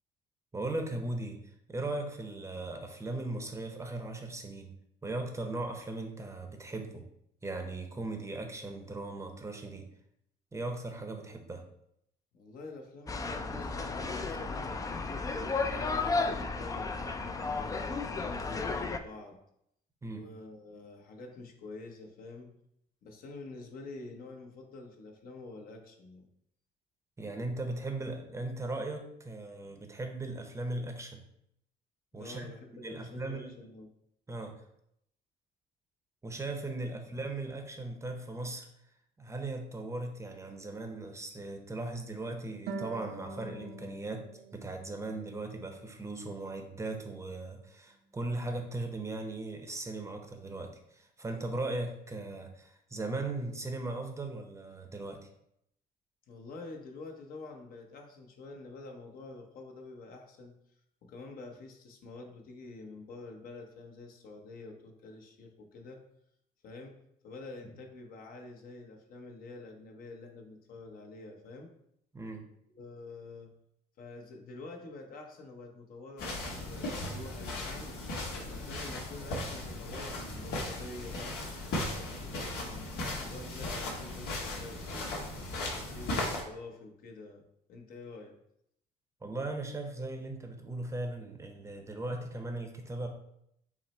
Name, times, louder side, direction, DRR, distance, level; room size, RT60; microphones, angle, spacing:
voice 1, 0.5-1.4 1.7-4.7 5.0-7.1 7.4-9.9 10.5-11.6 20.0-20.3 27.2-31.2 32.1-33.5 34.3-34.6 36.2-38.7 39.2-44.3 44.5-55.3 72.1-72.4 89.2-93.1, right 2 dB, 15° right, 4 dB, 0.7 m, -38 dB
voice 2, 12.3-14.8 15.3-16.9 17.5-19.4 20.1-22.6 23.0-26.2 32.1-33.9 56.3-60.6 61.0-66.1 66.6-71.7 72.7-73.5 74.0-85.3 85.6-88.4, left 3 dB, 60° left, 3 dB, 0.9 m, -48 dB
sound 1, 13.1-19.0, left 3 dB, 20° left, 0.4 m, -33 dB
Harp, 42.7-46.0 46.4-47.5, right 3 dB, 65° right, 0.6 m, -45 dB
sound 2, 76.2-86.4, left 2 dB, 80° left, 1.1 m, -37 dB
5.9 x 2.1 x 4.2 m, 0.75 s
cardioid pair, 110°, 17 cm